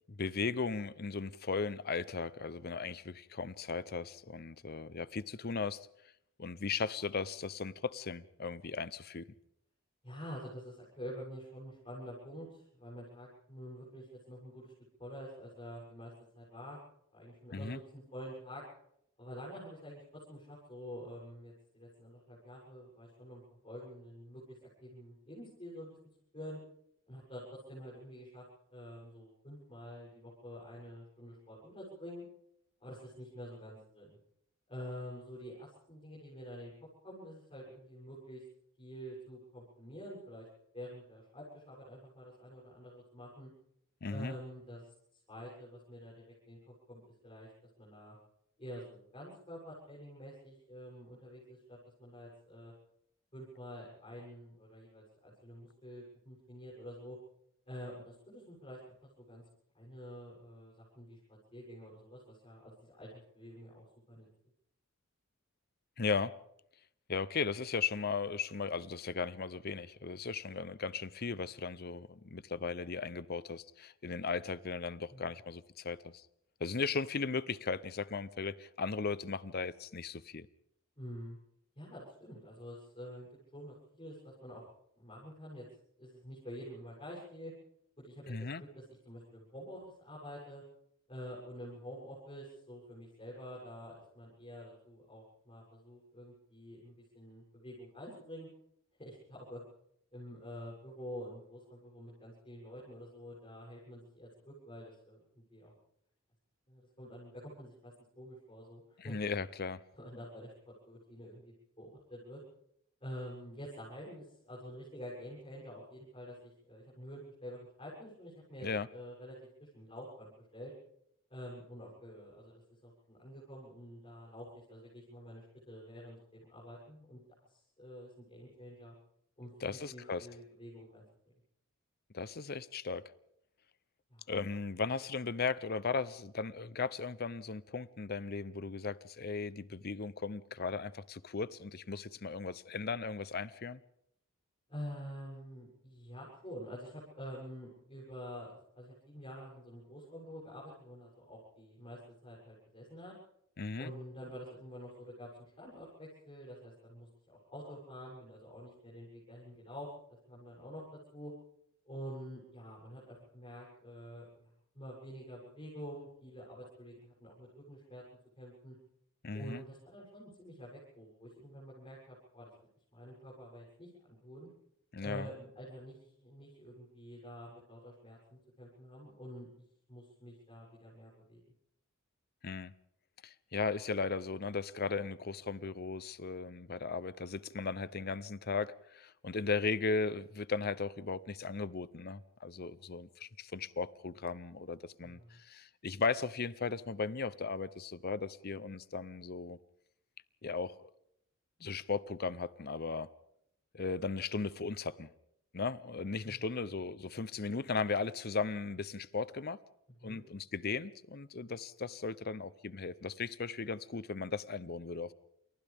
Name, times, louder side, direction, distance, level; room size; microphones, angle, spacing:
voice 1, 0.1-5.9 6.4-9.2 17.5-17.8 44.0-44.3 66.0-66.3 67.1-76.2 76.6-80.5 88.3-88.6 109.0-109.8 118.6-118.9 129.6-130.3 132.1-133.0 134.3-143.8 153.6-153.9 169.2-169.6 174.9-175.3 182.4-182.7 183.2-199.6 200.4-200.9 201.6-203.1 203.7-205.1 205.5-209.6 210.0-215.1, left 4 dB, 45° left, 0.7 m, -37 dB
voice 2, 10.0-14.7 15.0-16.8 17.1-18.6 19.2-26.0 26.3-26.6 27.1-28.4 28.7-32.2 32.8-34.2 34.7-38.4 38.8-40.5 40.7-43.5 44.1-46.1 46.5-46.6 46.9-47.5 47.8-48.2 48.6-52.7 53.3-57.2 57.7-59.4 59.7-61.2 61.5-64.3 75.1-75.3 81.0-81.4 81.7-84.6 85.0-85.6 86.0-87.5 88.0-90.6 91.1-98.5 99.0-99.6 100.1-105.2 105.5-105.7 106.7-109.2 109.9-112.4 113.0-120.7 121.3-122.5 122.8-126.2 126.5-127.2 127.5-128.9 129.4-131.0 134.1-134.3 144.7-153.1 153.8-159.9 160.3-161.3 161.9-164.5 164.7-168.0 168.4-168.7 169.3-172.5 172.9-174.5 175.0-179.5 179.9-181.4 195.0-195.3 206.2-206.4 210.0-210.2, equal, 25° left, 7.9 m, -48 dB
29.5 x 28.0 x 3.6 m
head